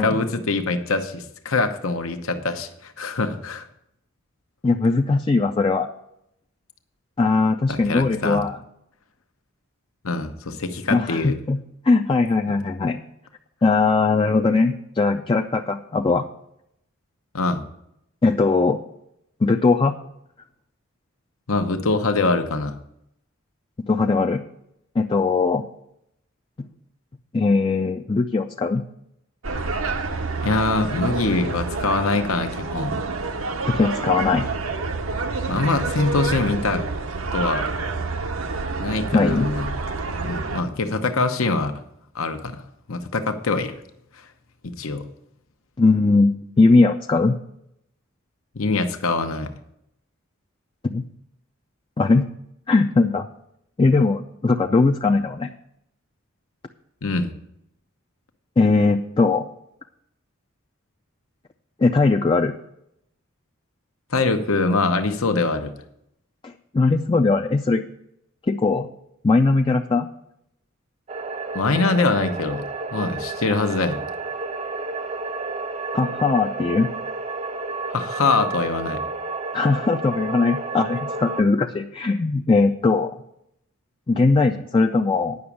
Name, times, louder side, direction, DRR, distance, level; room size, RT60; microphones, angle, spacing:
voice 1, 0.0-3.7 7.7-8.4 10.0-11.4 17.3-17.6 21.5-22.8 30.4-32.9 35.5-36.8 37.3-37.7 38.8-39.7 40.2-41.8 42.1-42.6 42.9-43.7 44.6-45.0 48.5-49.5 57.0-57.3 64.1-65.7 71.5-72.6 72.9-74.0 77.9-79.0, left 3 dB, 80° left, 8 dB, 0.9 m, -23 dB
voice 2, 4.6-5.9 7.2-8.6 10.9-11.6 11.9-13.0 13.6-16.2 18.2-18.8 19.4-19.9 23.9-24.4 25.0-25.6 27.3-28.8 33.7-34.5 39.1-39.5 45.8-47.4 50.8-51.1 52.0-52.2 52.7-53.3 53.8-55.5 58.6-59.5 61.8-62.5 66.4-67.8 68.5-68.9 69.2-70.1 75.9-76.9 79.5-83.1 84.1-85.4, left 3 dB, 25° left, 4 dB, 0.4 m, -19 dB
sound 1, 29.4-40.6, right 3 dB, 75° right, 0.9 m, -28 dB
sound 2, 71.1-81.4, right 3 dB, 30° right, 0.5 m, -31 dB
9.5 x 6.0 x 8.5 m, 0.78 s
head